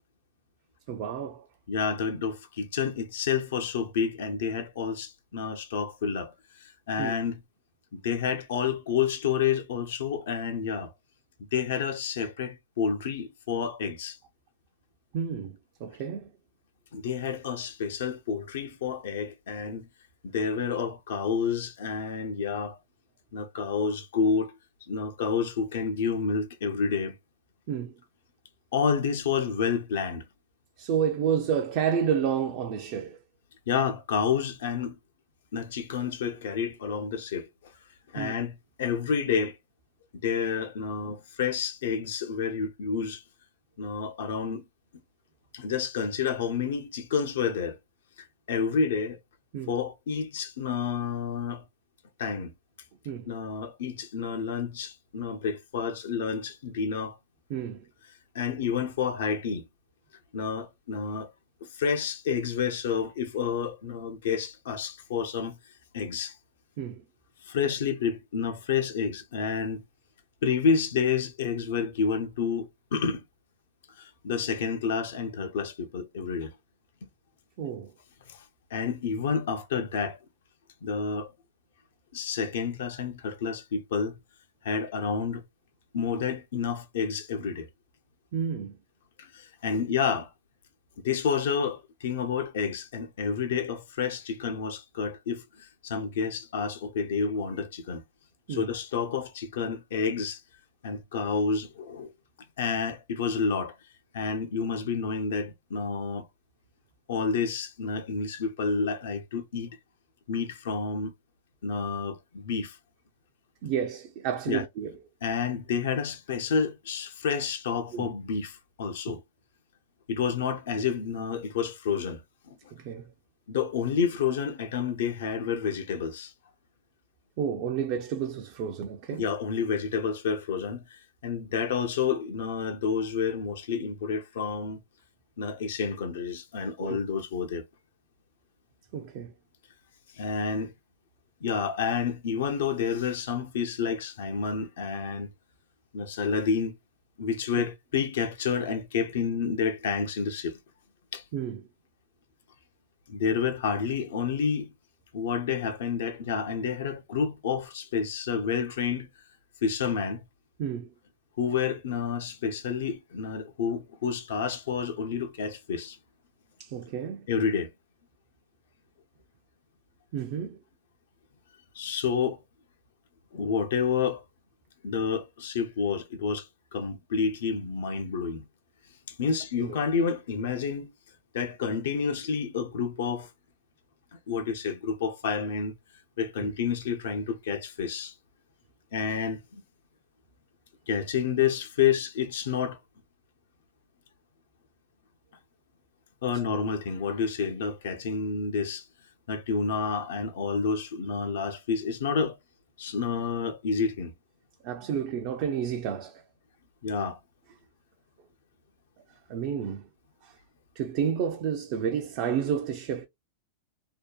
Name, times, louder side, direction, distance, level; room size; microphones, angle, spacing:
voice 1, 0.9-1.5 7.0-7.1 15.1-16.3 27.7-27.9 30.8-33.2 38.2-38.3 49.5-49.7 53.1-53.3 57.5-57.9 66.8-67.0 77.6-77.9 88.3-88.8 89.7-89.8 98.5-98.7 113.6-115.0 117.9-118.1 119.1-119.2 122.7-123.1 127.4-129.3 136.8-137.0 138.9-139.3 151.3-151.6 160.6-160.9 166.6-167.3 170.1-170.6 179.6-179.7 186.4-186.5 204.6-206.2 209.3-209.9 210.2-210.4 210.8-213.1, right 8 dB, 45° right, 0.3 m, -30 dB
voice 2, 1.7-7.4 7.9-10.9 11.5-14.2 16.9-19.9 20.2-22.8 23.3-24.5 24.9-27.2 28.7-30.2 33.7-35.0 35.5-37.7 38.1-39.6 40.2-43.2 43.8-44.6 45.5-47.8 48.2-49.2 49.7-51.6 52.2-52.5 53.3-57.2 58.3-59.6 60.3-61.3 61.7-65.6 65.9-66.4 67.4-69.8 70.4-73.2 74.0-76.5 78.3-78.4 78.7-80.2 80.8-81.3 82.1-84.2 84.6-85.4 85.9-87.7 89.2-90.3 91.0-98.0 98.5-100.4 100.8-102.1 102.6-103.8 104.1-106.3 107.1-109.8 110.3-111.1 111.6-112.8 114.5-114.6 115.2-119.2 120.1-122.2 122.5-122.7 123.5-126.3 129.1-134.8 135.4-137.6 140.1-140.7 141.4-145.3 145.9-146.7 147.2-150.6 151.1-151.2 153.1-154.7 155.1-159.1 159.6-160.2 161.4-166.0 167.3-167.7 171.7-172.4 173.3-174.2 174.8-178.4 179.1-180.9 181.3-183.3 184.3-185.7 186.2-188.1 188.9-189.6 190.9-192.8 196.2-198.9 199.3-202.4 202.8-204.1 206.8-207.2, left 6 dB, 80° left, 0.5 m, -29 dB
2.6 x 2.2 x 2.2 m
supercardioid pair, 150°, 0 cm